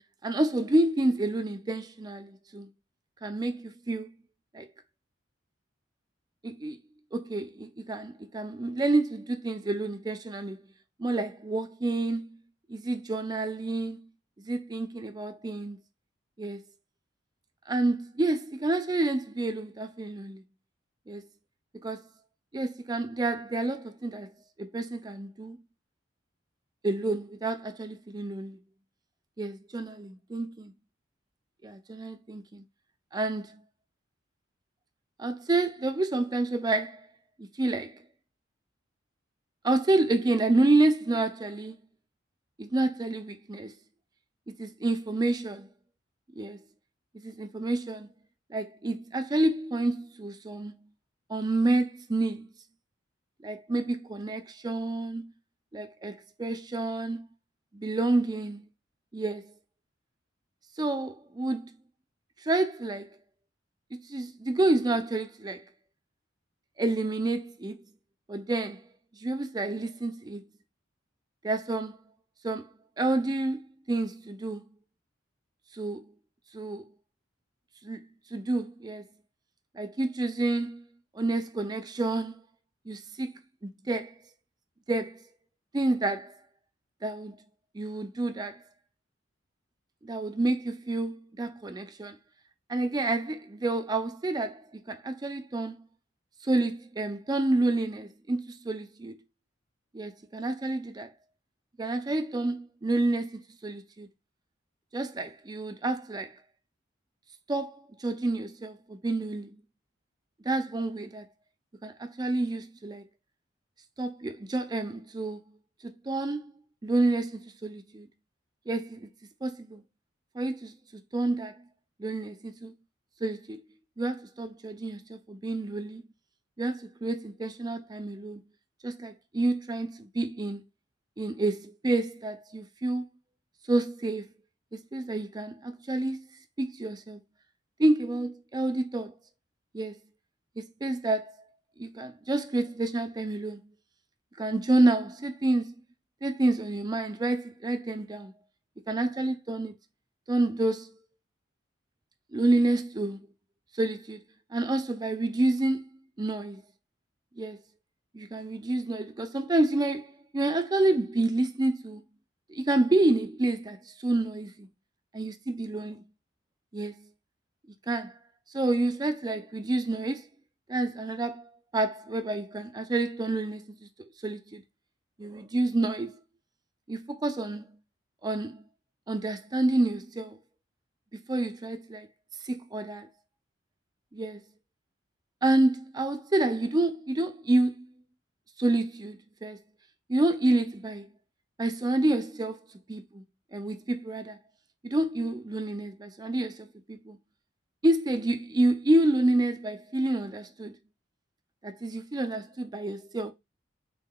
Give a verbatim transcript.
And also, doing things alone intentionally too can make you feel like it, it- okay, it, it can it can learning to do things alone intentionally, more like walking, is it journaling, is it thinking about things? Yes. And yes, you can actually learn to be alone without feeling lonely. Yes, because yes, you can. There are, there are a lot of things that a person can do alone without actually feeling lonely. Yes, journaling, thinking. Yeah, journaling, thinking. And I'd say there'll be sometimes whereby you feel like, I would say again that loneliness is not actually it's not actually weakness. It is information. Yes, it is information. Like it actually points to some unmet needs, like maybe connection, like expression, belonging. Yes. So would try to like it is the goal is not actually to like eliminate it, but then you should be able to like listen to it. There are some some healthy things to do to to to to do. Yes, like you choosing honest connection, you seek depth, depth, things that that would you would do that that would make you feel that connection. And again, I think they'll I would say that you can actually turn solitude um turn loneliness into solitude. Yes, you can actually do that. You can actually turn loneliness into solitude. Just like you would have to like stop judging yourself for being lonely. That's one way that you can actually use to like stop your ju- um to to turn loneliness into solitude. Yes, it, it is possible for you to, to turn that loneliness into solitude. You have to stop judging yourself for being lonely. You have to create intentional time alone. Just like you trying to be in in a space that you feel so safe, a space that you can actually speak to yourself, think about healthy thoughts. Yes, a space that you can just create intentional time alone. You can journal, say things, say things on your mind, write it, write them down. You can actually turn it, turn those loneliness to solitude. And also by reducing noise. Yes, you can reduce noise because sometimes you might you might actually be listening to you can be in a place that's so noisy and you still be lonely. Yes, you can. So you try to like reduce noise. That's another part whereby you can actually turn loneliness into sto- solitude. You reduce noise. You focus on on understanding yourself before you try to like seek others. Yes, and I would say that you don't you don't heal solitude first. You don't heal it by by surrounding yourself to people and with people rather. You don't heal loneliness by surrounding yourself with people. Instead, you, you heal loneliness by feeling understood. That is, you feel understood by yourself.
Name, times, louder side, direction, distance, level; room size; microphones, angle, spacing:
voice 1, 0.2-2.7 3.2-4.1 4.5-4.7 6.4-6.8 7.1-10.6 11.0-12.4 12.7-14.1 14.4-15.8 16.4-16.6 17.7-20.4 21.1-21.3 21.8-22.0 22.5-24.3 24.6-25.6 26.8-28.6 29.4-30.7 31.6-32.6 33.1-33.6 35.2-37.1 37.4-38.0 39.6-41.8 42.6-43.7 44.5-45.7 46.4-46.6 47.1-48.1 48.5-50.9 51.3-52.5 53.4-55.3 55.7-57.3 57.7-58.7 59.1-59.5 60.8-61.8 62.4-63.1 63.9-65.6 66.8-67.8 68.3-68.8 69.1-70.4 71.4-72.0 72.4-72.7 73.0-74.7 75.7-76.1 76.5-76.8 77.8-78.0 78.3-79.0 79.8-80.9 81.1-82.4 82.9-83.3 83.6-84.1 84.9-85.2 85.7-86.4 87.0-87.3 87.7-88.6 90.0-92.2 92.7-95.9 96.4-99.2 99.9-101.1 101.8-104.1 104.9-106.4 107.5-109.6 110.5-111.3 111.8-113.0 114.0-115.6 115.8-116.5 116.8-118.1 118.7-119.1 119.4-119.8 120.3-121.6 122.0-122.7 123.2-123.6 124.0-126.0 126.6-128.4 128.8-130.6 131.2-133.1 133.7-134.3 134.7-136.3 136.6-137.2 137.8-139.2 139.7-140.0 140.6-141.4 141.8-143.7 144.4-145.7 146.2-148.3 148.9-149.7 150.3-151.0 152.3-153.3 153.7-154.2 154.5-155.9 156.2-156.6 157.4-157.6 158.1-162.0 162.5-164.7 165.1-166.1 166.7-167.1 167.9-168.2 168.5-170.3 170.7-173.9 174.2-174.6 175.2-176.2 176.9-177.8 178.2-178.6 179.1-180.4 181.1-182.1 182.4-183.1 184.1-184.4 185.4-187.9 188.6-189.6 190.1-191.1 191.6-192.6 192.9-193.2 193.5-194.4 194.8-197.2 197.8-200.7 201.6-203.3, right 2 dB, 20° right, 0.3 m, -29 dB
3.7 x 3.7 x 2.2 m
head